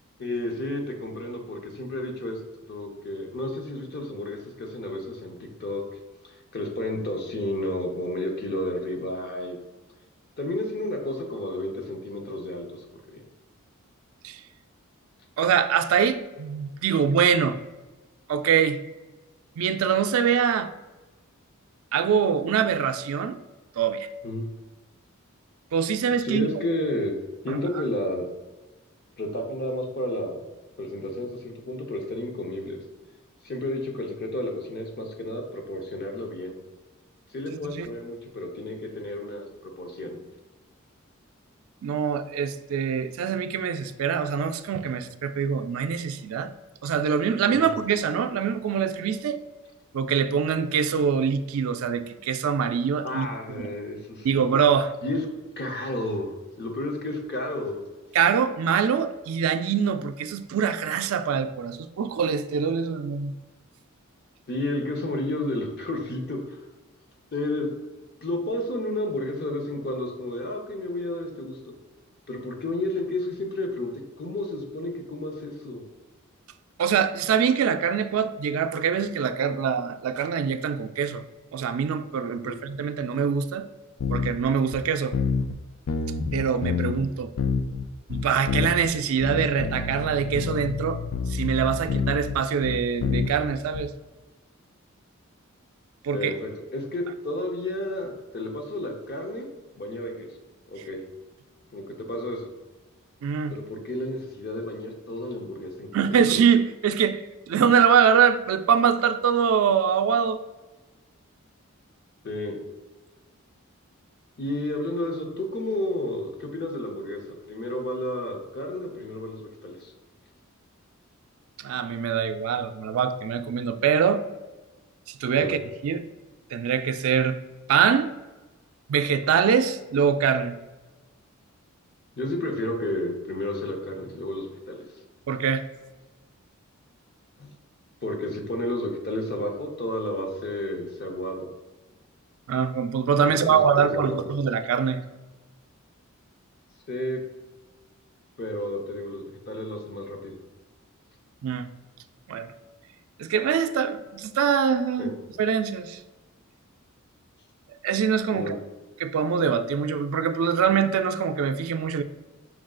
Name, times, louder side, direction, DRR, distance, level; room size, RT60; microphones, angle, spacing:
voice 1, 0.2-2.4 2.7-5.8 6.2-9.6 10.4-13.2 24.2-24.5 26.2-27.2 27.4-28.3 29.2-30.4 30.8-32.8 33.4-36.6 37.3-40.2 47.5-47.7 53.0-54.4 55.0-55.2 55.6-57.8 64.5-66.6 67.3-67.7 68.2-71.7 72.3-73.9 74.2-75.8 82.4-82.6 96.1-99.5 99.7-100.3 100.7-101.0 101.7-102.5 103.5-106.2 112.2-112.6 114.4-117.2 117.5-119.9 125.4-125.5 132.2-134.8 137.4-137.5 138.0-141.5 143.2-143.8 144.1-144.2 146.9-147.2 148.4-150.3 155.0-155.1 158.3-158.5, left 1 dB, 50° left, 2 dB, 0.7 m, -31 dB
voice 2, 15.4-17.6 18.3-18.8 19.6-20.7 21.9-23.4 23.8-24.1 25.7-26.5 27.5-27.6 37.6-37.9 41.8-46.5 46.8-49.4 49.9-53.7 54.2-54.9 58.1-63.3 76.8-81.2 81.5-83.7 84.1-85.2 86.3-87.3 88.1-91.0 91.3-93.9 96.0-96.4 103.2-103.5 105.9-110.4 121.6-124.2 125.1-125.6 125.8-126.0 126.5-127.4 127.7-128.1 128.9-130.6 135.3-135.6 142.5-145.0 151.4-151.7 152.3-152.5 153.2-156.0 157.8-158.6 159.0-162.0, right 7 dB, 70° right, 9 dB, 0.3 m, -24 dB
sound 1, 84.0-84.5 84.7-84.8 85.1-85.6 85.9-87.0 87.4-88.9 89.2-93.8, left 5 dB, 65° left, 0.4 m, -28 dB
6.0 x 2.3 x 3.7 m, 1.2 s
head